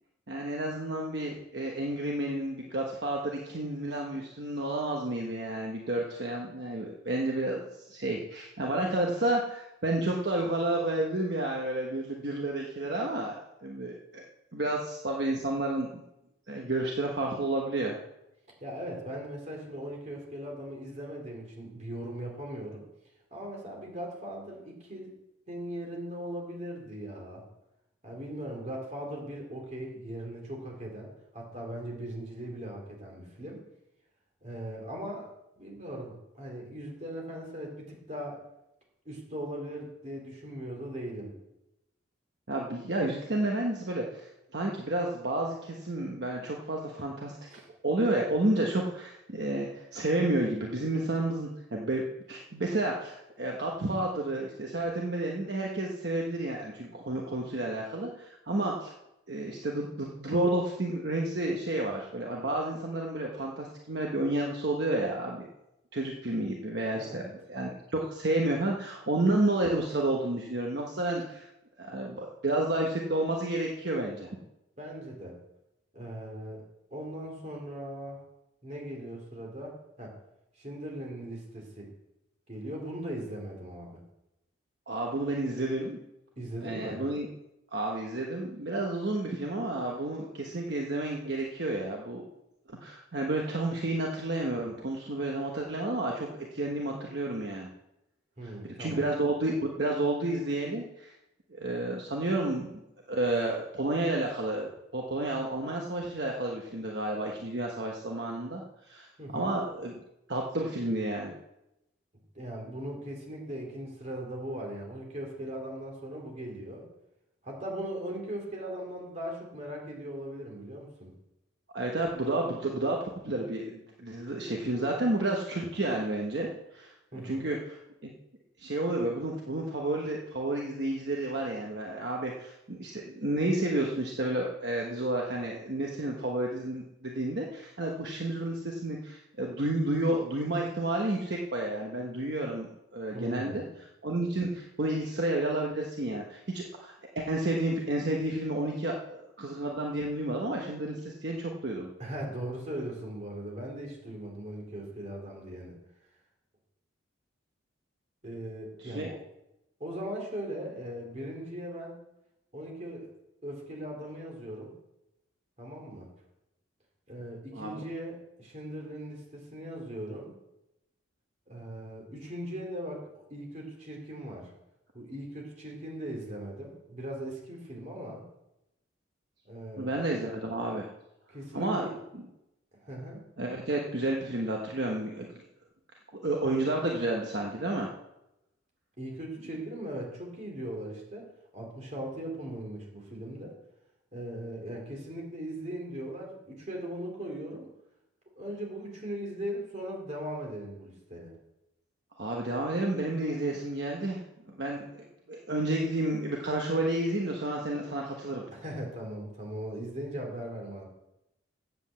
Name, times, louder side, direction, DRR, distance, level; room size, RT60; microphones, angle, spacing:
voice 1, 0.3-14.2 14.5-16.0 16.5-17.9 42.5-47.3 47.8-58.9 59.3-65.5 65.9-67.2 67.5-71.5 71.8-74.3 84.9-86.0 86.6-87.3 87.7-92.2 92.7-97.7 98.4-101.2 101.5-102.8 103.1-109.1 109.3-110.0 110.3-111.3 121.7-126.9 127.2-127.7 128.6-143.6 144.0-151.9 158.8-159.1 167.5-167.8 179.8-180.9 181.5-181.9 182.1-182.2 183.4-185.4 186.2-187.9 202.2-204.2 204.5-208.4, right 1 dB, 60° right, 0 dB, 1.1 m, -31 dB
voice 2, 18.6-22.8 23.3-25.1 25.5-27.4 28.0-33.6 34.4-35.3 35.6-38.4 39.0-41.3 47.5-47.7 66.9-67.3 74.8-75.4 75.9-76.6 76.9-78.2 78.6-80.1 80.6-81.9 82.5-84.0 86.4-87.0 98.4-99.0 109.2-109.5 112.3-116.9 117.4-121.1 127.1-127.5 143.1-143.7 152.0-155.8 158.2-159.2 159.8-162.0 162.5-163.1 163.4-164.7 165.6-166.1 167.1-170.3 171.5-173.0 173.3-174.5 174.9-178.2 179.4-179.9 181.3-181.9 182.8-183.2 189.0-191.3 191.5-193.5 194.1-197.7 198.4-201.3 208.5-210.8, right 1 dB, 35° right, 0 dB, 3.0 m, -39 dB
8.0 x 7.8 x 7.5 m, 0.88 s
head